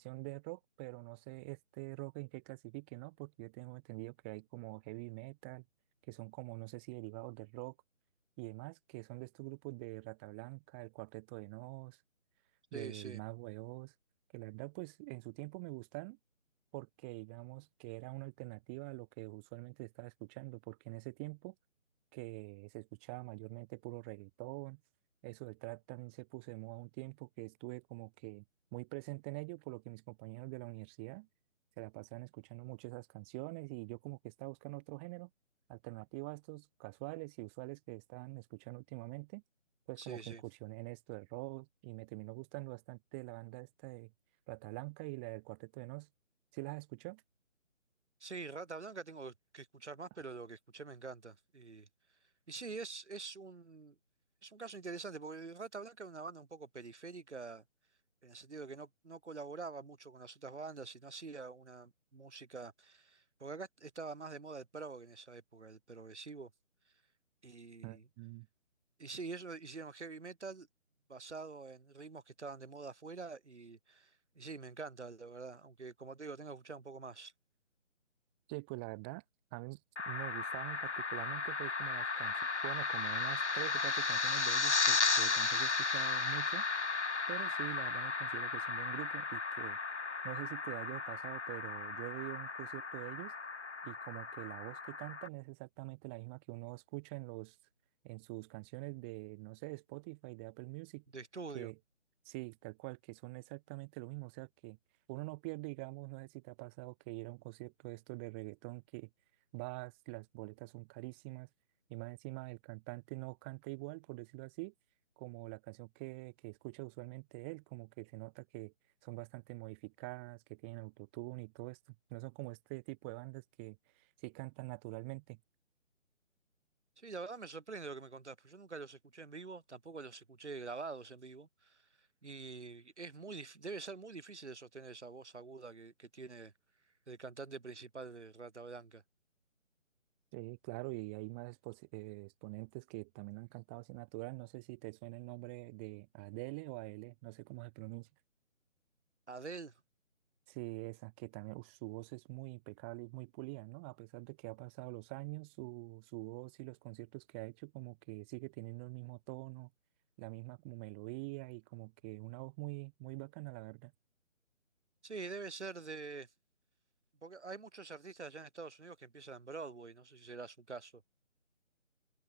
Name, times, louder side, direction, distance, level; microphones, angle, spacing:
voice 1, 0.0-5.6 6.1-7.7 8.4-12.0 12.7-13.9 14.3-16.2 16.7-21.5 22.1-24.8 25.2-28.4 28.7-31.3 31.8-35.3 35.7-39.4 39.9-44.1 44.5-46.1 46.5-47.2 67.8-68.5 78.5-79.2 79.5-79.8 80.0-86.7 87.3-89.8 90.2-93.3 93.8-97.6 98.0-101.0 101.5-101.8 102.2-104.8 105.1-109.1 109.5-111.5 111.9-114.7 115.2-118.7 119.0-121.8 122.1-125.4 140.3-148.1 150.5-159.7 160.2-163.9, right 27 dB, 10° right, 3.0 m, -45 dB
voice 2, 12.7-13.2 40.0-40.4 48.2-51.9 52.5-54.0 54.4-57.6 58.2-66.5 67.4-68.1 69.0-70.7 71.1-77.3 101.1-101.7 127.0-136.5 137.1-139.0 149.3-149.7 165.0-166.3 167.2-171.0, right 4 dB, 60° right, 5.6 m, -46 dB
sound 1, 80.0-95.3, left 4 dB, 60° left, 4.5 m, -35 dB
figure-of-eight pair, 170°, 39 cm